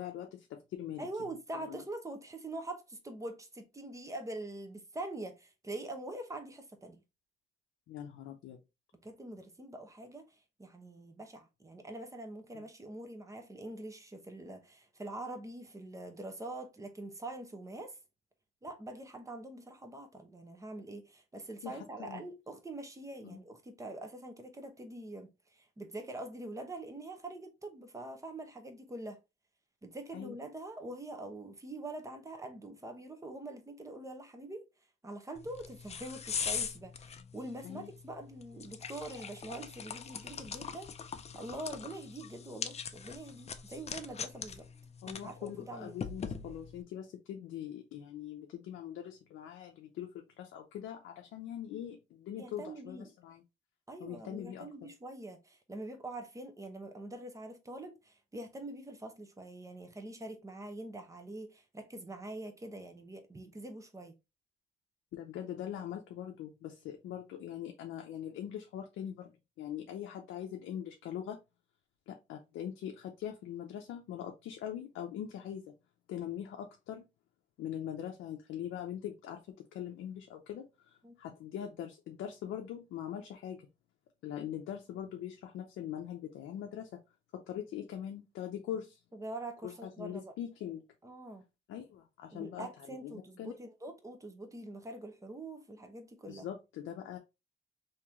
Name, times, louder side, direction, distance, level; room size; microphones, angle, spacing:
voice 1, 0.0-1.1 1.5-1.8 7.9-8.6 12.5-12.6 21.6-22.2 23.2-23.4 30.1-30.4 37.6-37.9 45.0-53.4 54.0-54.7 65.1-71.4 72.1-75.7 76.1-77.0 77.6-79.4 79.7-83.6 84.2-87.0 87.3-89.0 89.6-90.8 91.7-93.5 96.3-97.2, left 10 dB, 80° left, 0.6 m, -42 dB
voice 2, 1.0-7.0 9.0-18.0 18.6-29.2 29.8-34.7 35.0-40.9 41.3-44.7 45.1-46.0 52.4-53.1 53.9-64.1 81.0-81.2 89.1-90.3 91.0-91.4 92.3-96.5, right 2 dB, 15° right, 0.9 m, -44 dB
sound 1, 35.4-46.8, left 6 dB, 35° left, 0.4 m, -42 dB
3.0 x 2.9 x 3.5 m
cardioid pair, 90°, 20 cm